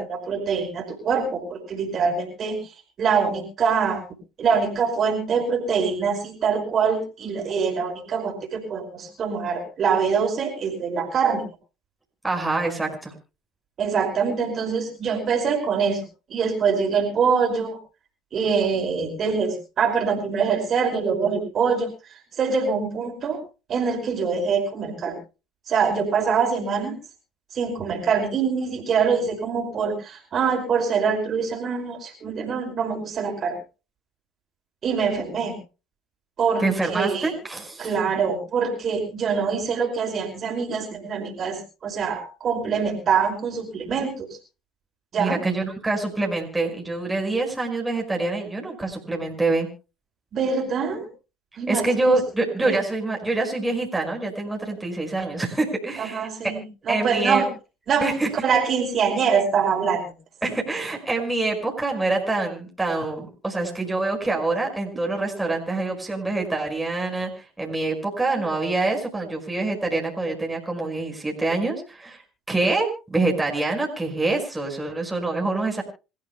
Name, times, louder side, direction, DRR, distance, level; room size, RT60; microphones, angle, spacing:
voice 1, 0.0-2.6 3.0-4.0 4.4-11.4 13.8-16.0 16.3-17.8 18.3-23.4 23.7-25.2 25.7-27.0 27.5-33.6 34.8-35.6 36.4-37.3 37.8-44.3 45.1-45.4 50.3-51.1 51.6-52.2 52.6-52.7 56.0-57.5 57.9-58.1 58.4-60.0, right 6 dB, 45° right, 3 dB, 5.2 m, -24 dB
voice 2, 12.2-13.1 36.6-37.9 45.2-49.7 51.7-56.5 56.9-57.4 58.0-58.3 60.4-72.2 72.5-75.8, right 2 dB, 10° right, 1 dB, 5.3 m, -25 dB
27.0 x 15.0 x 2.2 m, 0.31 s
supercardioid pair, 80°, 0 cm